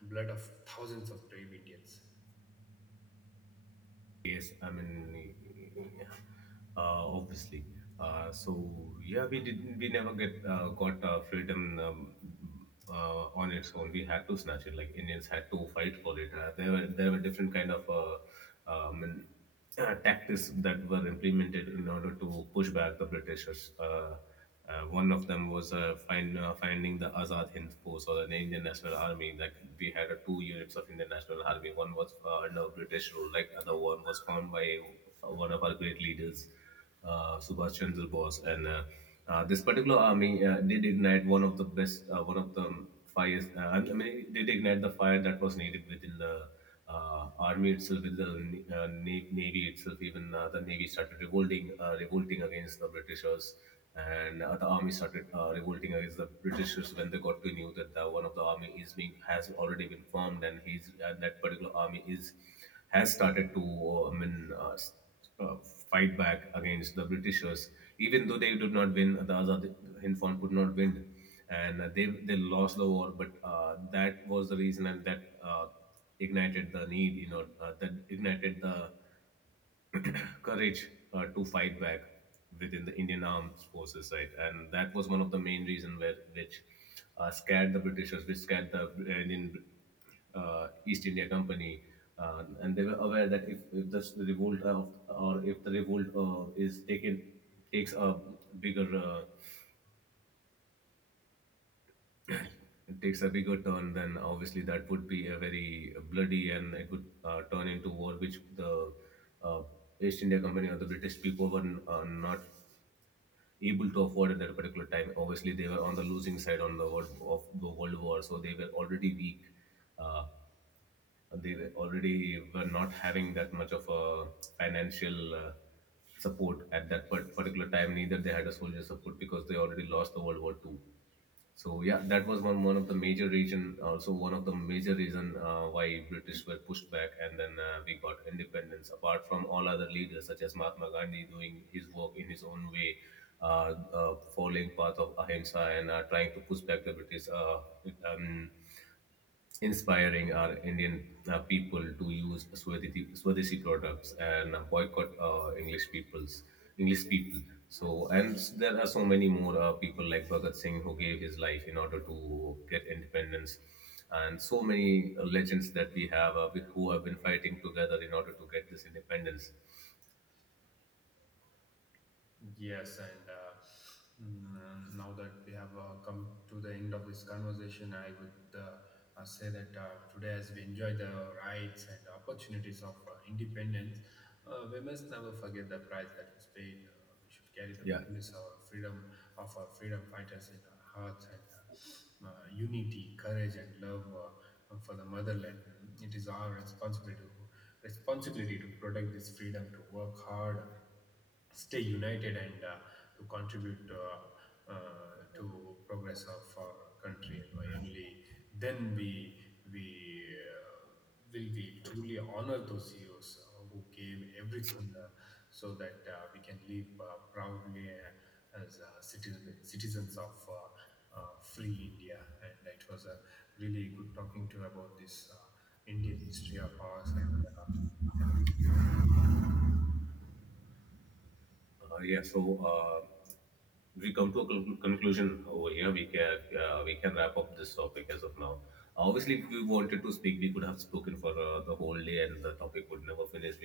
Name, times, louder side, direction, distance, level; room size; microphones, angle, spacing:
voice 1, 0.0-2.0 12.8-12.9 172.4-186.3 186.5-200.7 201.5-210.9 211.2-227.7, equal, ahead, 2.1 m, -45 dB
sound 1, 1.4-10.8, right 1 dB, 55° right, 1.0 m, -53 dB
voice 2, 4.2-6.2 6.8-7.7 8.0-19.3 19.8-24.2 24.6-34.9 35.2-36.7 37.0-38.8 39.3-42.9 43.2-46.5 46.9-53.5 53.9-62.3 62.6-64.9 65.4-65.6 65.9-71.0 71.5-75.7 76.2-78.9 79.9-82.1 82.5-86.6 86.9-89.6 90.1-91.8 92.2-97.2 97.7-99.6 102.3-102.5 102.9-108.9 109.4-109.7 110.0-112.5 113.6-119.4 120.0-120.3 121.3-124.3 124.6-125.5 126.2-130.8 131.6-148.9 149.6-156.4 156.8-157.4 157.7-169.5 169.8-169.9 187.8-188.0 205.3-205.4 207.3-207.8 211.8-211.9 214.6-214.8 226.0-226.7 227.1-230.5 231.8-233.1 234.0-238.6 239.0-243.6, right 4 dB, 85° right, 0.7 m, -34 dB
29.0 x 21.5 x 6.0 m
head